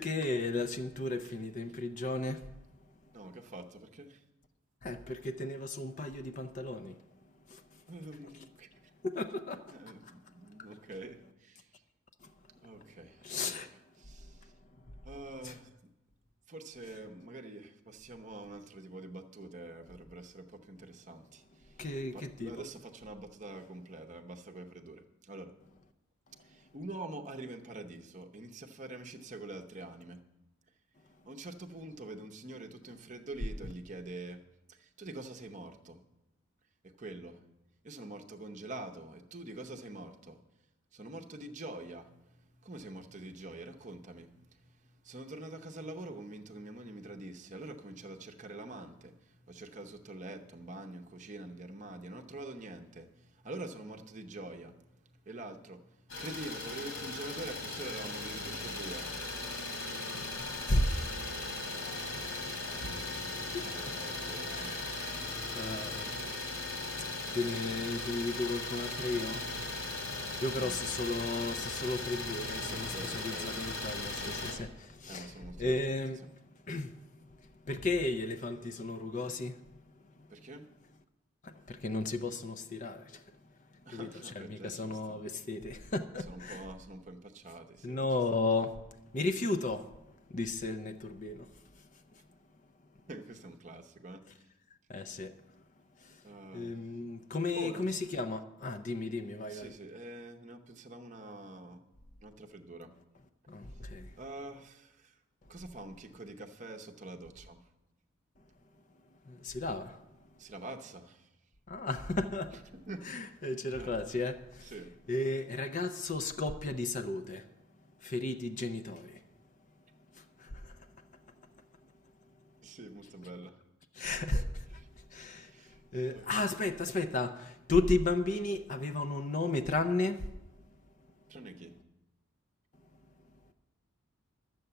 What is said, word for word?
Perché la cintura è finita in prigione? No, che ha fatto? Perché? Eh, perché teneva su un paio di pantaloni. Ok. Ok. Uh, forse magari passiamo a un altro tipo di battute, potrebbero essere un po' più interessanti. Che, che tipo? Adesso faccio una battuta completa, basta con le freddure. Allora. Un uomo arriva in paradiso e inizia a fare amicizia con le altre anime. A un certo punto vede un signore tutto infreddolito e gli chiede: tu di cosa sei morto? E quello: io sono morto congelato. E tu di cosa sei morto? Sono morto di gioia. Come sei morto di gioia? Raccontami. Sono tornato a casa al lavoro convinto che mia moglie mi tradisse. Allora ho cominciato a cercare l'amante. Ho cercato sotto il letto, in bagno, in cucina, negli armadi e non ho trovato niente. Allora sono morto di gioia. E l'altro: credevo che avevo il congelatore e questo eravamo di tutti e due. Uh, quindi te ne dico qualcun'altra io? Io però so solo, so solo tre due, sono specializzato in Italia, sì sì sì. Ah, sono e... Perché gli elefanti sono rugosi? Perché? Perché non si possono stirare. Capito? Cioè, mica sono vestiti. Sono un po', sono un po' impacciati. Sì. No, mi rifiuto, disse il netturbino. Questo è un classico, eh? Eh sì. Uh, ehm, come, oh, come si chiama? Ah, dimmi, dimmi, vai. Sì, vai. Sì, eh, ne ho pensata una un'altra freddura. Ok. Uh, cosa fa un chicco di caffè sotto la doccia? Si lava? Si lavazza. Ah, c'era quasi, eh? Sì. E ragazzo scoppia di salute, feriti i genitori. Sì, molto bella. eh, ah, aspetta, aspetta. Tutti i bambini avevano un nome tranne... Tranne chi?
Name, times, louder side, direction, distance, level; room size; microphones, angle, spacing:
voice 1, 0.0-2.4 4.8-7.0 7.5-7.6 9.0-9.7 10.0-10.1 10.6-10.7 13.2-13.7 15.4-15.5 21.8-22.6 60.7-61.0 63.5-63.7 64.4-66.2 66.9-69.4 69.8-69.9 70.3-76.2 76.7-77.0 77.7-79.6 81.4-83.2 83.9-86.6 87.8-88.8 89.1-89.9 90.3-91.5 94.9-95.3 96.0-96.2 96.5-99.7 103.5-104.1 109.3-110.0 111.7-112.6 113.0-114.7 115.1-117.5 118.0-119.2 120.2-120.7 123.9-124.8 125.1-125.5 125.9-130.3, left 2 dB, 35° left, 0.5 m, -34 dB
voice 2, 3.1-4.2 7.9-8.7 9.7-11.6 12.6-13.7 14.0-14.4 15.0-15.7 16.5-21.4 22.1-25.5 26.4-30.2 31.3-34.4 34.7-36.0 37.0-37.4 37.8-40.4 40.9-42.1 42.6-44.3 44.6-44.7 45.0-54.7 55.3-55.8 56.2-59.1 63.3-64.9 70.6-70.8 72.6-73.8 75.1-76.0 80.3-80.7 83.9-85.2 86.3-88.0 93.1-94.2 96.2-96.7 97.5-97.8 99.5-101.8 102.2-102.9 104.2-105.1 105.5-107.6 110.4-111.2 112.9-113.2 113.7-114.0 114.6-114.9 122.6-123.5 124.7-124.9 125.2-126.3 131.3-131.7, right 2 dB, 35° right, 0.8 m, -46 dB
Idling, 56.1-74.5, left 2 dB, 80° left, 2.8 m, -38 dB
12.0 x 7.8 x 6.9 m
head